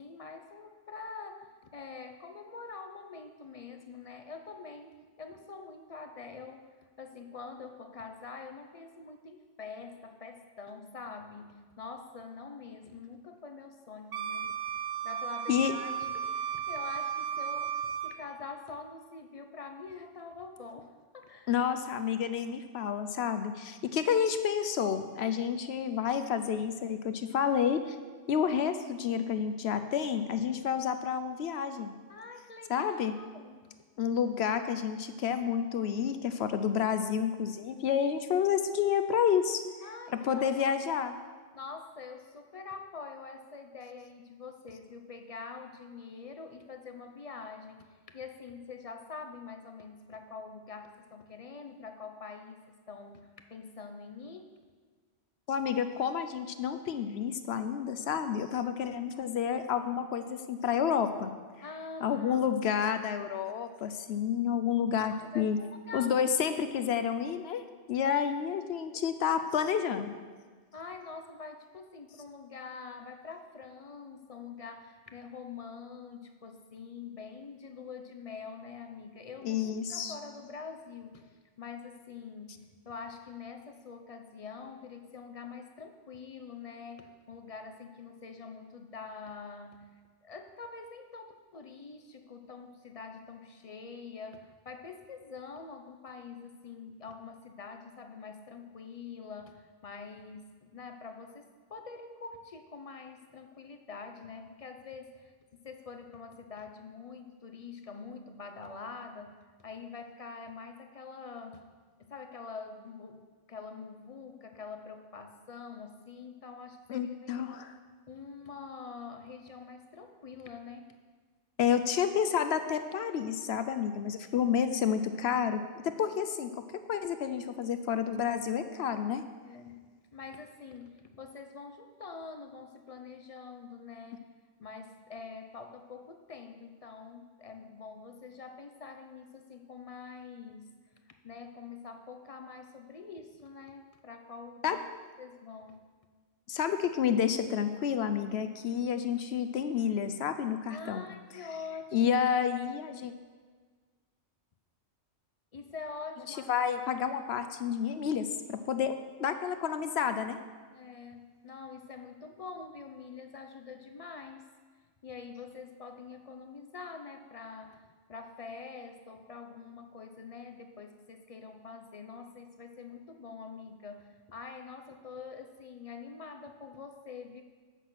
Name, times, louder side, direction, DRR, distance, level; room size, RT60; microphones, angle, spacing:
voice 1, 0.0-6.7 7.0-14.5 15.0-21.6 32.1-33.8 39.8-41.0 41.5-52.6 52.9-54.5 58.8-59.0 61.6-62.5 65.1-66.2 68.0-68.2 70.7-105.3 105.6-111.6 112.0-117.6 118.1-121.0 129.4-134.3 134.6-140.7 141.0-144.8 145.2-145.8 150.7-152.5 155.5-156.5 160.7-164.5 165.0-177.4, left 5 dB, 40° left, 6 dB, 0.5 m, -45 dB
Wind instrument woodwind instrument, 14.1-18.2, right 8 dB, 60° right, 0.8 m, -34 dB
voice 2, 21.5-28.0 28.3-31.9 32.7-33.1 34.0-39.6 40.1-41.2 55.5-61.3 62.0-65.6 65.9-67.6 67.9-70.1 79.4-80.1 116.9-117.8 121.6-126.5 126.9-129.2 144.6-144.8 146.5-151.1 151.9-153.1 156.5-160.4, left 8 dB, 70° left, 9 dB, 0.8 m, -30 dB
8.0 x 6.1 x 5.8 m, 1.5 s
omnidirectional pair, 1.2 m